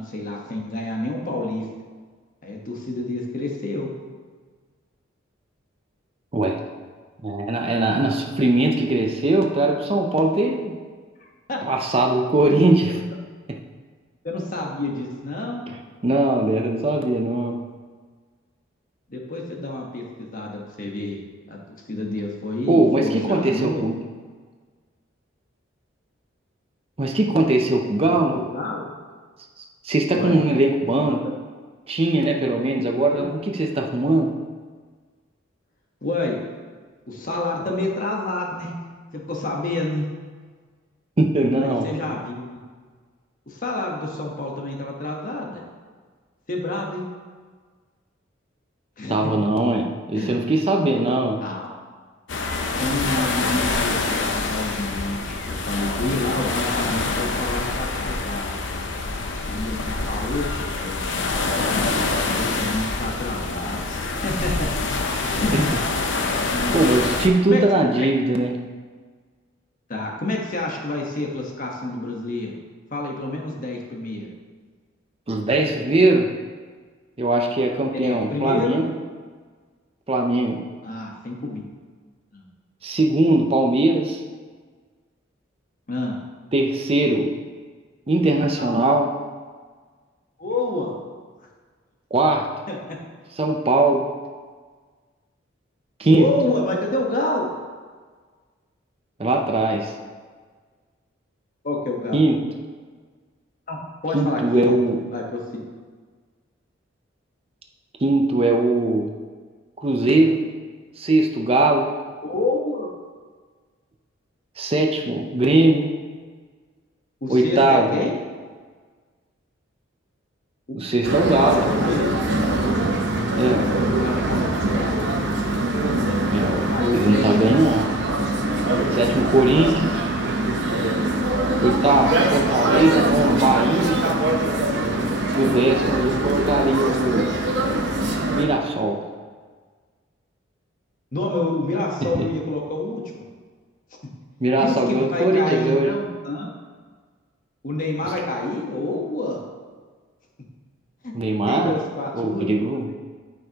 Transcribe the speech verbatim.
sei lá, sem ganhar nenhum paulista. Aí a torcida deles cresceu. Ué, é na, é na, na suprimento que cresceu, claro que o São Paulo tem passado o Corinthians. Você não sabia disso, não? Não, Lera, não sabia, não. Depois você dá uma pesquisada pra você ver a torcida deles foi. Pô, mas o que aconteceu com Mas o que aconteceu com o Galo? Você está com um elenco bom? Tinha, né, pelo menos. Agora, o que você está arrumando? Ué, o salário tá meio atrasado, né? Você ficou sabendo? Não. Você já viu. O salário do São Paulo também estava atrasado, né? Você bravo, hein? Tava não, é. Isso eu não fiquei sabendo, não. Ah. O time tudo tá na dívida, né? Tá, como é que você acha que vai ser a classificação do brasileiro? Fala aí, pelo menos dez primeiro. Os dez primeiro? Eu acho que é campeão é, Flamengo. Flamengo. Ah, sem cubinho. Segundo, Palmeiras. Ah. Terceiro, Internacional. Boa! Quarto, São Paulo. Quinto. Boa, mas cadê o Galo? Lá atrás. Qual que é o Galo? Quinto. Ah, pode Quinto falar. É o... Vai, Quinto é o Cruzeiro. Sexto, Galo. Boa. Sétimo, Grêmio. O Oitavo. Sexto é o sexto é o Galo. É. Ele não tá bem, não. Sétimo, Corinthians. Oitavo, Fortaleza, nono, Bahia. O décimo, o Fortaleza, o Mirassol. Não, o Mirassol eu ia colocar o último. Mirassol ganhou o Corinthians hoje. O Neymar vai cair? Boa! Neymar? O Rodrigo?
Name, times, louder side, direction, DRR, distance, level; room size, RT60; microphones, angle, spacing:
voice 1, 0.0-1.6 2.4-3.9 11.5-11.6 12.9-13.0 14.2-15.6 19.1-21.2 21.5-21.6 21.9-23.8 28.3-28.8 30.1-30.4 30.9-31.3 33.1-33.3 36.0-36.4 37.1-38.8 39.1-40.0 41.6-42.6 43.5-45.6 46.5-47.0 49.0-49.3 50.1-50.4 51.4-51.7 52.8-58.5 59.5-61.2 61.5-64.7 65.4-65.8 66.4-66.9 67.4-67.6 67.9-68.1 69.9-72.5 72.9-74.3 77.9-78.8 80.8-81.7 82.3-82.4 85.9-86.2 88.6-88.7 90.4-91.0 92.7-93.0 96.1-97.5 101.6-102.2 103.7-104.8 105.1-105.6 112.2-112.9 117.2-118.2 120.7-120.8 121.3-122.4 123.4-125.2 126.7-127.6 128.3-128.6 131.9-132.1 141.1-143.3 144.6-146.5 147.6-149.4 151.0-151.1 151.5-152.5, left 2 dB, 45° left, 0 dB, 1.2 m, -28 dB
voice 2, 7.2-10.8 11.6-13.0 13.5-13.6 15.7-15.8 16.0-17.7 22.7-24.0 27.0-28.4 29.8-31.3 31.9-34.4 41.2-42.0 49.1-51.5 65.1-65.3 65.5-65.6 66.7-68.7 75.3-76.4 77.2-78.9 80.1-80.7 82.8-84.2 86.5-87.4 88.1-89.2 92.1-92.5 93.4-94.1 96.0-96.4 99.2-99.9 102.1-102.4 104.1-105.1 108.0-109.1 109.8-110.5 111.0-111.9 114.6-116.0 117.3-118.0 120.7-121.7 122.9-123.1 123.3-123.7 126.3-127.9 128.9-130.0 131.6-134.0 135.3-137.4 138.3-139.1 142.0-142.3 144.4-145.9 151.1-151.8 152.1-152.9, right 2 dB, 30° right, 2 dB, 0.5 m, -20 dB
sound 1, 52.3-67.3, left 3 dB, 65° left, 0.7 m, -26 dB
sound 2, 121.0-138.4, right 1 dB, 60° right, 0.9 m, -23 dB
12.5 x 5.5 x 2.9 m, 1.5 s
head